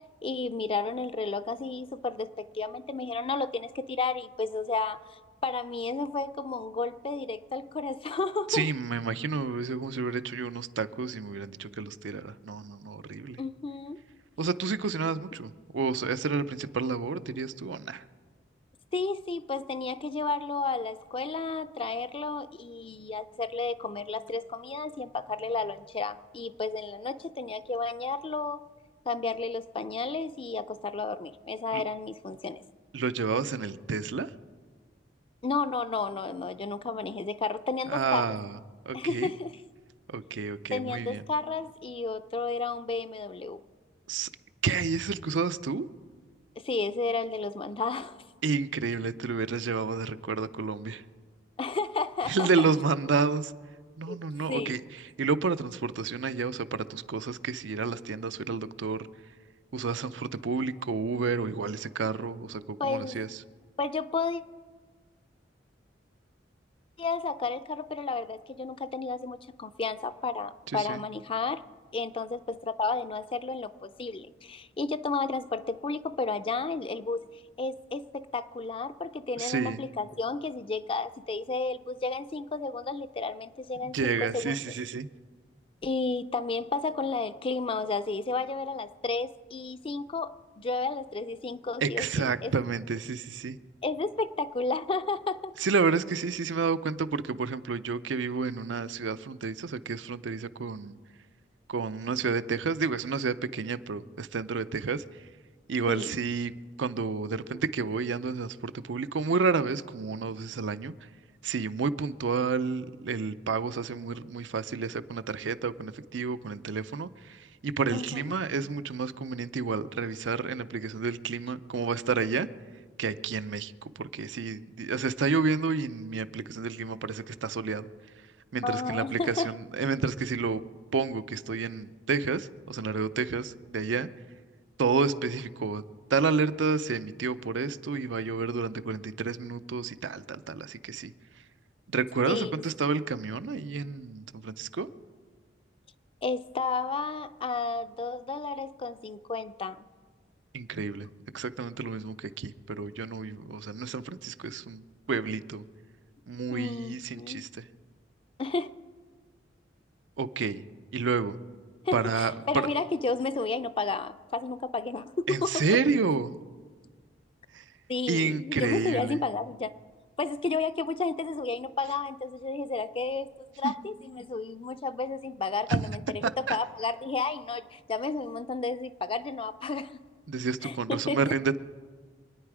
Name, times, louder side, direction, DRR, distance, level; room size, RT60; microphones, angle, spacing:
voice 1, 0.2-8.7 13.4-14.0 18.9-28.6 29.1-32.6 35.4-38.4 38.9-39.5 40.7-43.6 46.6-48.2 51.6-52.7 54.1-54.2 54.5-54.7 62.8-63.2 63.8-64.4 67.0-71.6 71.9-77.2 77.6-84.6 85.8-92.5 93.8-95.5 105.9-106.2 117.9-118.2 128.6-129.5 142.3-142.5 146.2-149.9 156.5-157.5 158.4-158.7 161.8-165.1 165.4-165.6 167.9-169.7 170.2-180.0 180.6-181.3, left 4 dB, 30° left, 14 dB, 0.4 m, -32 dB
voice 2, 8.5-13.4 14.4-18.0 31.7-31.8 32.9-34.3 37.9-38.6 38.9-39.3 40.1-41.2 44.1-44.3 44.6-45.9 48.4-51.0 52.3-53.5 54.0-59.0 59.7-63.3 70.7-71.0 79.4-79.8 83.9-85.1 91.8-93.6 95.6-101.0 101.7-105.0 105.7-106.5 106.8-110.9 111.4-122.5 123.0-127.9 128.5-130.6 130.9-134.1 134.8-135.8 136.1-141.1 141.9-144.9 150.5-151.1 151.3-155.6 156.3-157.7 160.2-160.6 160.9-161.4 161.9-162.7 165.3-166.3 167.5-167.6 168.1-169.2 173.6-173.7 175.7-175.9 176.5-176.6 180.3-181.6, right 5 dB, 90° right, 13 dB, 0.5 m, -30 dB
25.5 x 9.7 x 4.8 m, 1.5 s
head